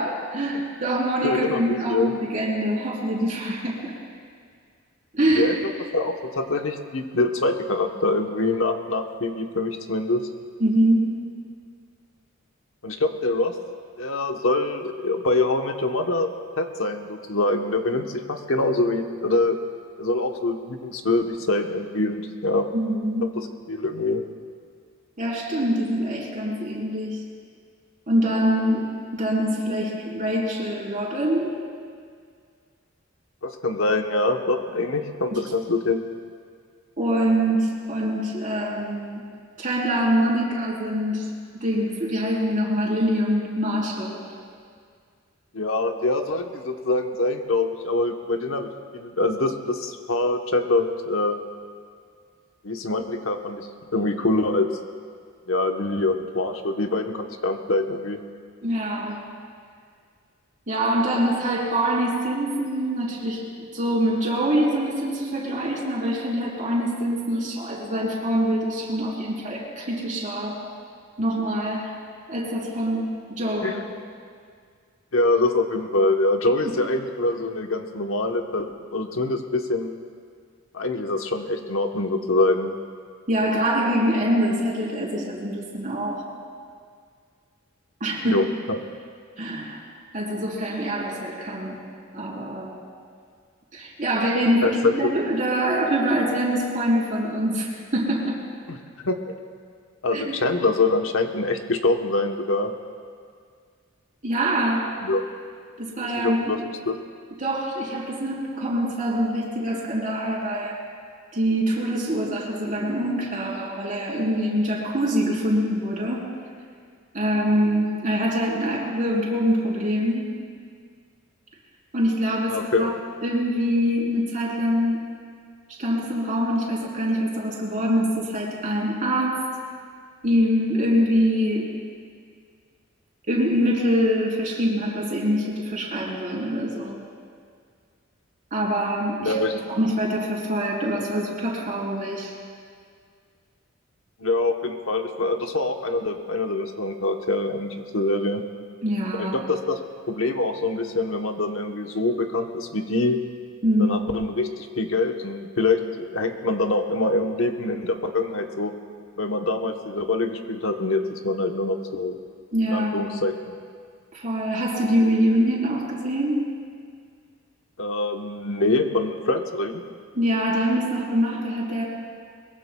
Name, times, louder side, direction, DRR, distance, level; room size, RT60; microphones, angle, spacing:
voice 1, 0.0-3.9 5.1-5.5 10.6-11.2 22.7-23.3 25.2-27.2 28.1-31.5 35.3-35.4 37.0-39.2 39.6-41.3 41.6-44.2 58.6-59.2 60.7-70.6 71.2-71.9 72.3-73.8 76.6-76.8 83.3-86.3 88.0-88.4 89.4-89.8 90.1-91.8 92.1-92.7 93.7-98.4 100.1-100.4 104.2-105.0 105.8-106.6 107.4-110.8 111.3-116.3 117.1-120.3 121.9-122.9 123.2-125.1 125.8-129.5 130.2-131.7 133.3-137.0 138.5-139.4 139.7-142.3 148.8-149.4 153.6-154.0 162.5-163.1 164.1-166.5 170.2-171.8, equal, 40° right, -4 dB, 3.7 m, -24 dB
voice 2, 1.2-2.1 5.4-5.5 5.9-10.2 12.8-13.6 14.0-16.3 16.6-19.6 20.0-22.7 23.2-24.2 33.4-36.0 45.5-51.4 52.6-53.7 53.9-54.7 55.5-58.2 73.6-73.8 75.1-80.0 80.7-82.8 88.2-88.8 94.6-95.1 98.7-98.8 99.0-99.3 100.0-102.7 105.0-105.3 106.0-106.6 106.9-107.0 122.5-123.0 139.2-139.6 144.2-148.4 149.2-149.8 150.1-153.2 153.8-158.7 159.2-162.2 162.7-163.6 167.8-169.8, left 2 dB, 75° left, 4 dB, 1.0 m, -24 dB
22.5 x 22.0 x 2.3 m, 2.1 s
head